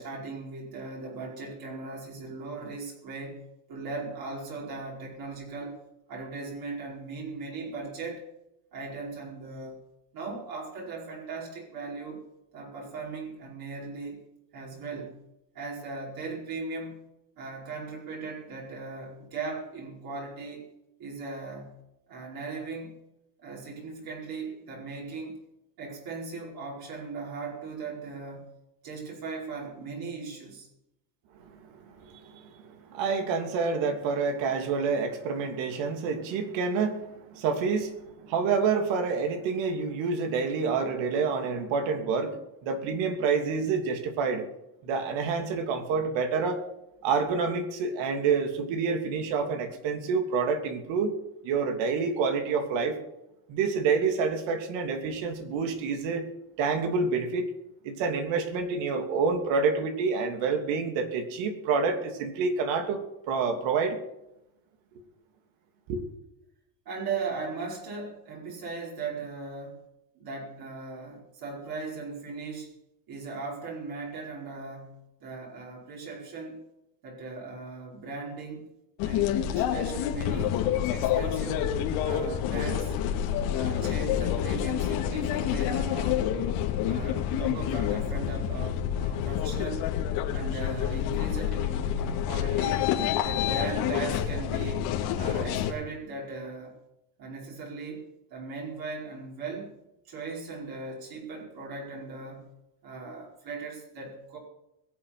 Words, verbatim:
starting with uh, the budget cameras is a low risk way to learn. Also, the technological advertisement and mean many budget items and uh, now after the fantastic value, the performing uh, nearly as well as uh, their premium uh, contributed that uh, gap in quality is uh, uh, narrowing uh, significantly, the making expensive option hard to that uh, justify for many issues. I consider that for a casual experimentations, a cheap can suffice. However, for anything you use daily or rely on an important work, the premium price is justified. The enhanced comfort, better ergonomics, and uh, superior finish of an expensive product improve your daily quality of life. This daily satisfaction and efficiency boost is a tangible benefit. It's an investment in your own productivity and well-being that a cheap product simply cannot pro- provide. And uh, I must uh, emphasize that uh, that uh, surprise and finish is often matter and uh, the uh, perception that uh, uh, branding and especially many expensive uh, brands uh, change the premiums their uh, logo for different uh, professional and uh, increased quality. Their brand tags can be uh, exploited that uh, unnecessarily the meanwhile and well choice and uh, cheaper product and uh, uh, flatters that go.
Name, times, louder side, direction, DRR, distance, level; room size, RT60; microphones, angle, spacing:
voice 1, 0.0-5.8 6.1-8.2 8.7-9.8 10.1-12.2 12.5-14.2 14.5-15.2 15.5-17.0 17.4-20.7 21.0-22.9 23.4-25.4 25.8-28.5 28.8-30.7 66.8-69.9 70.1-72.7 73.1-76.6 77.0-78.7 79.0-80.6 80.9-81.7 82.0-82.9 83.5-86.3 86.8-89.9 90.3-92.9 93.2-96.7 97.2-99.7 100.0-102.5 102.8-104.4, right 4 dB, 45° right, -3 dB, 5.0 m, -38 dB
voice 2, 31.9-32.6 32.9-44.4 44.8-46.6 47.0-51.2 51.4-53.0 53.5-56.2 56.6-57.5 57.8-63.0 63.3-64.0 65.9-66.0, right 5 dB, 60° right, 5 dB, 3.1 m, -28 dB
sound 1, 79.0-95.7, left 10 dB, 75° left, 2.6 m, -28 dB
22.0 x 7.8 x 5.9 m, 0.87 s
cardioid pair, 140°, 50 cm